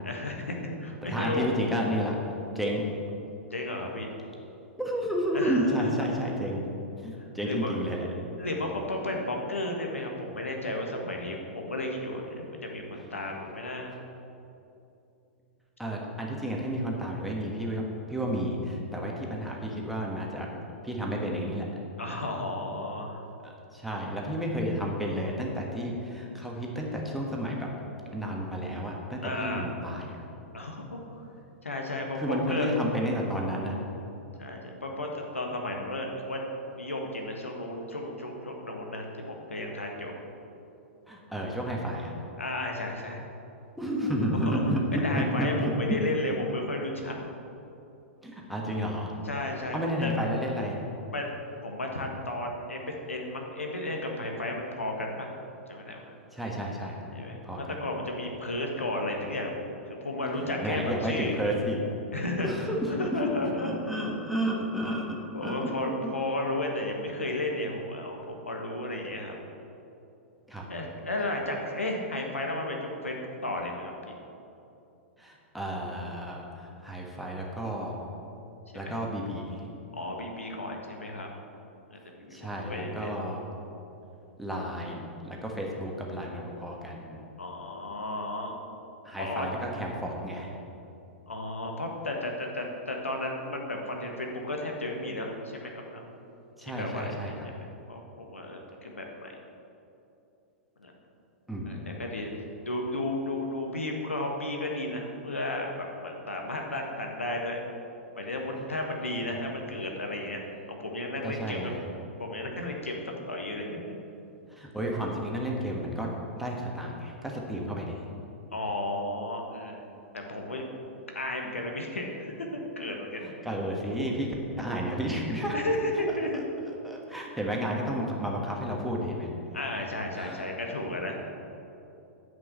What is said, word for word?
ประธานที่วิธีการนี่แหละเจ๋งเจ๋งเหรอพี่ใช่ใช่ใช่เจ๋งเจ๋งจริงๆเลยหรือว่าเป็นบล็อกเกอร์ได้ไหมครับผมไม่แน่ใจว่าสมัยนี้ผมก็เลยคิดอยู่มันจะมีคนตามไหมนะเอ่ออันที่จริงอะถ้ามีคนตามหรือไม่มีพี่ว่าพี่ว่ามีแต่ว่าที่ปัญหาพี่คิดว่ามันมาจากพี่ทำไม่เป็นเองนี่แหละอ๋อใช่แล้วพี่ไม่เคยทำเป็นเลยตั้งแต่ที่เขาฮิตตั้งแต่ช่วงสมัยแบบนานมาแล้วอะตั้งแต่พี่อยู่มปลายใช่ใช่คือมันควรจะทำเป็นตั้งแต่ตอนนั้นอะใช่เพราะเพราะตอนสมัยนั้นว่านิยมจริงนะช่วงช่วงช่วงช่วงนั้นนั้นที่ผมยังทานอยู่เออช่วงไฮไฟอ่ะอ่าใช่ใช่ไม่ได้ไฟผมไม่ได้เล่นเลยผมไม่ค่อยรู้จักอ่าจริงเหรอใช่ใช่ไม่ได้ไฮไฟแล้วเล่นอะไรมันผมมาทันตอนเอฟเอสเอ็นมันเอฟเอสเอ็นกับไฮไฟมันพอกันปะใช่ไหมเนี่ยใช่ใช่ใช่พอแต่ก่อนมันจะมีเพิร์สก่อนอะไรทุกอย่างคือผมว่ารู้จักแค่ไม่ใช่เพิร์สอีกพอพอรู้แต่ยังไม่เคยเล่นเนี่ยผมผมพอรู้อะไรอย่างเงี้ยครับครับแล้วหลังจากเอ๊ะไฮไฟแล้วมันเป็นยุคเฟซบุ๊กต่อเลยไหมครับพี่เอ่อไฮไฟแล้วก็แล้วก็บีบีอ๋อบีบีก่อนใช่ไหมครับใช่แล้วก็ไลน์แล้วก็ Facebook กับไลน์มันพอกันอ๋อไฮไฟแล้วก็แคมฟอกไงอ๋อเพราะแต่แต่แต่แต่แต่ตอนนั้นมันแบบคอนเทนต์ Facebook ก็แทบจะไม่มีแล้วใช่ไหมครับใช่ใช่ใช่ครับผมว่าเป็นแบบใหม่แต่ก็ดีดูดูดูดูบีมก็บีก็ดีนะเพื่อแบบมันสามารถตั้งตันได้ด้วยหมายถึงว่าถ้ามันดีนะถ้ามันเกิดอะไรเงี้ยผมยังนั่งเล่นเกมผมยังนั่งเล่นเกมต่ออยู่เลยโอ้ยความจริงนั่งเล่นเกมมันก็ได้สตางค์ไงก็สตรีมเข้าไปดิอ๋อแต่ผมไม่อายเหมือนกันนะพี่เกิดเหมือนกันเกิดสิพี่อายนะพี่เห็นไหมงานก็ต้องมาบังคับให้เราพูดเห็นไหมอ่าใช่ใช่ใช่ก็ถูกแล้วนะ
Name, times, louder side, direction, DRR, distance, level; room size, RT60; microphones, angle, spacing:
voice 1, 0.0-1.5 3.5-4.1 5.3-6.1 7.4-7.8 8.4-13.9 22.0-23.2 29.2-29.7 30.5-31.3 31.6-32.7 34.4-36.4 36.8-40.2 42.4-43.2 44.4-44.6 45.0-47.2 49.3-50.1 51.1-51.3 51.6-55.4 55.7-56.1 57.1-61.3 62.1-64.1 65.3-69.3 70.7-74.1 78.8-78.9 79.9-81.3 81.9-83.2 87.4-88.5 89.2-89.5 91.3-96.0 96.7-97.5 97.9-99.3 100.8-100.9 101.6-107.6 108.1-110.4 110.7-111.7 112.2-113.0 113.3-114.0 118.5-119.8 120.1-120.7 121.1-123.2 125.5-126.4 129.5-131.2, left 1 dB, 80° left, 1 dB, 1.4 m, -33 dB
voice 2, 1.1-2.2 2.5-2.8 4.8-6.6 7.0-8.1 15.8-17.8 18.1-20.5 20.8-21.6 23.4-27.7 28.1-30.2 32.1-33.8 41.1-42.1 43.8-45.9 48.2-49.2 49.7-50.9 56.3-57.0 57.4-57.8 60.3-61.8 62.4-66.2 70.5-70.6 75.2-78.0 78.7-79.7 82.3-83.4 84.4-87.3 89.0-90.5 96.6-97.5 101.5-101.9 108.6-108.7 111.2-111.8 114.5-116.1 116.4-118.0 123.2-124.3 124.6-125.6 126.8-129.3 130.1-130.5, equal, ahead, -2 dB, 1.4 m, -31 dB
9.9 x 5.4 x 7.4 m, 2.8 s
figure-of-eight pair, 100°, 7 cm